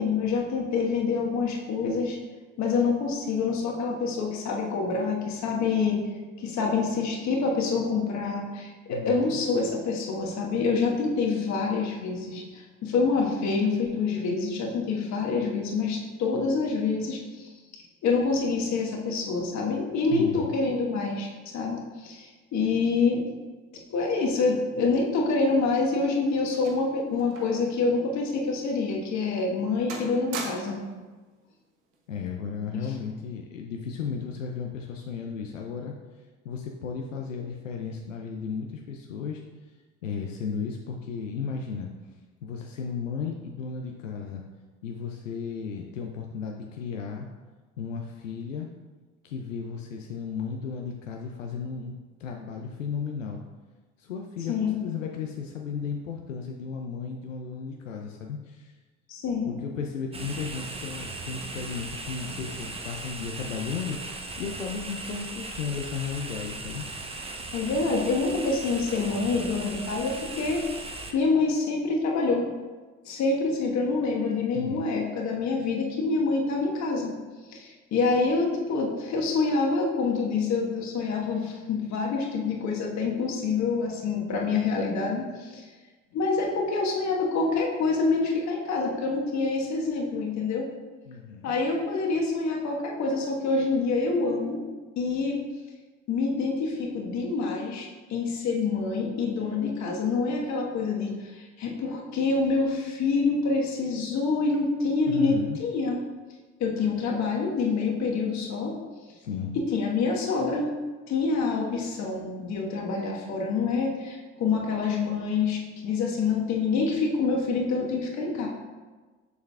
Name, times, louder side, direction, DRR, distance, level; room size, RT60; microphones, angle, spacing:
voice 1, 0.0-2.2 2.6-6.0 6.4-17.5 18.0-23.2 23.9-30.8 54.5-54.8 59.1-59.5 67.5-70.8 71.1-72.5 73.0-77.1 77.5-85.6 86.1-90.7 91.4-94.6 95.0-95.4 96.1-106.0 106.6-108.8 109.5-110.7 111.1-118.5, left 4 dB, 45° left, -1 dB, 1.4 m, -26 dB
voice 2, 8.9-9.4 20.1-20.5 32.1-39.7 40.0-44.4 44.8-47.3 47.8-48.7 49.2-53.4 54.0-58.8 59.4-66.9 74.5-74.9 91.0-91.5 105.1-105.6 109.2-109.6, left 6 dB, 80° left, 1 dB, 0.5 m, -35 dB
sound 1, 25.6-27.7 28.0-28.2 28.8-28.9 29.4-29.6 29.9-30.9 31.9-32.2, right 4 dB, 65° right, 1.1 m, -40 dB
sound 2, 60.1-71.1, right 2 dB, 15° right, 0.8 m, -38 dB
6.8 x 6.5 x 2.3 m, 1.3 s
figure-of-eight pair, 60°, 38 cm